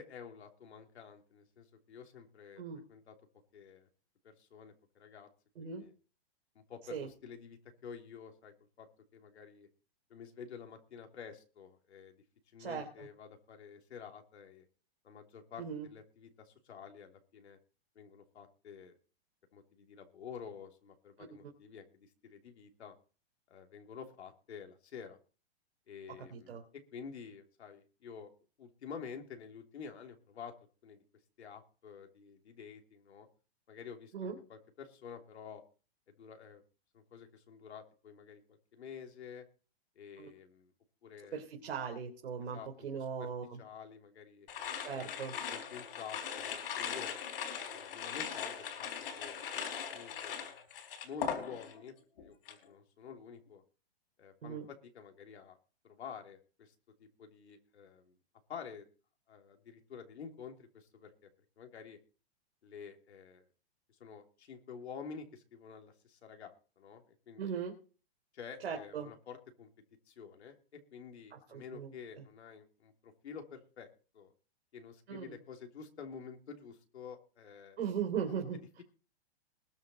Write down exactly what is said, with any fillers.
È un lato mancante, nel senso che io ho sempre Mh. frequentato poche poche persone, poche ragazze, Mh-mh. quindi un po' per lo Sì. stile di vita che ho io, sai, col fatto che magari io mi sveglio la mattina presto e difficilmente Certo. vado a fare serata e la maggior parte delle Mh-mh. attività sociali alla fine vengono fatte per motivi di lavoro, insomma per vari Mh-mh. motivi anche di stile di vita, ehm, vengono fatte la sera. Ho Ehm, capito. e quindi sai, io ultimamente, negli ultimi anni, ho provato alcune di queste app di di dating, no, magari ho visto anche Mh. qualche persona, però è dura ehm, son cose che son durate poi magari qualche mese, Mh. ehm, oppure Superficiali insomma, un esatto, un po' pochino superficiali, magari certo. solamente in chat e io, ehm, mi lamentavo del fatto che, ehm, comunque molti uomini, perché io comunque non sono l'unico, ehm, fanno Mh-mh. fatica magari a trovare questo tipo di ehm, a fare a addirittura degli incontri, questo perché? Perché magari le ehm, ci sono cinque uomini che scrivono alla stessa ragazza, no, e quindi Mh-mh. c'è, ehm, una Certo. forte competizione e quindi a meno che Assolutamente. non hai un profilo perfetto, che non scrivi le Mh. cose giuste al momento giusto, ehm, è diffi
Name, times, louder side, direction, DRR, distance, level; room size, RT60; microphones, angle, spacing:
voice 1, 0.0-2.6 2.9-3.2 3.5-3.9 4.2-5.3 5.6-5.9 6.5-8.9 9.1-9.7 10.1-12.2 12.5-14.6 15.0-17.6 17.9-19.0 19.5-22.9 23.5-25.2 25.9-28.3 28.6-30.5 30.8-31.0 31.4-33.3 33.7-35.6 36.1-36.6 36.9-39.5 39.9-40.7 41.0-41.4 42.5-42.7 42.9-43.3 43.6-44.5 44.9-45.0 45.4-47.1 47.7-48.9 49.1-50.5 51.0-53.6 54.2-55.6 55.8-56.7 57.0-58.2 58.5-58.9 59.3-61.3 61.6-62.0 62.6-63.5 63.9-67.6 68.3-69.7 70.1-73.9 74.1-74.3 74.7-77.8 78.3-78.4, left 6 dB, 90° left, 3 dB, 3.3 m, -50 dB
voice 2, 5.6-5.9 6.9-7.1 12.6-12.9 15.6-15.9 26.3-26.6 34.1-34.4 40.2-40.3 41.3-43.5 44.8-45.3 54.4-54.6 67.4-67.7 68.6-69.1 71.5-71.9 75.1-75.3 77.8-78.6, right 7 dB, 80° right, 2 dB, 3.3 m, -38 dB
sound 1, 44.5-51.9 52.2-52.6, left 7 dB, 60° left, 4.0 m, -40 dB
21.0 x 7.3 x 4.2 m, 0.37 s
hypercardioid pair, 170°, 32 cm